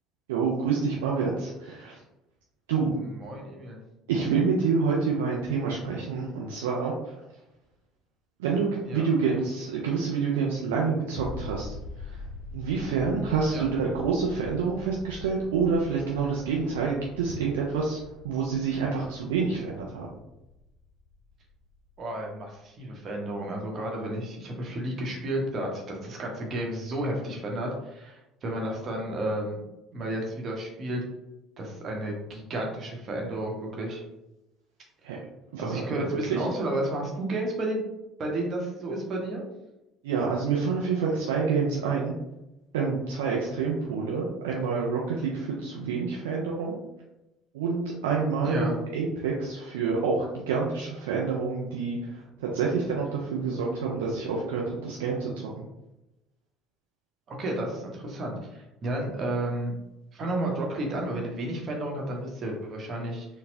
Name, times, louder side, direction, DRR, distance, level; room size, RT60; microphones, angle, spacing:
voice 1, 0.3-2.0 2.7-2.9 4.1-7.1 8.4-11.7 12.0-12.2 12.5-18.0 18.2-20.2 35.0-35.2 35.5-36.5 40.0-42.1 42.7-46.8 47.5-55.7, right 5 dB, 70° right, -3 dB, 0.4 m, -28 dB
voice 2, 3.0-3.8 8.9-9.1 13.5-13.7 22.0-29.6 29.9-31.0 31.6-34.0 35.6-37.8 38.2-39.4 44.5-44.6 48.4-48.8 57.3-59.7 60.1-63.3, right 1 dB, 40° right, 0 dB, 0.9 m, -32 dB
sound 1, 11.1-22.5 22.8-22.9, left 3 dB, 55° left, 0.4 m, -44 dB
4.1 x 2.1 x 2.6 m, 0.93 s
figure-of-eight pair, 55°, 0 cm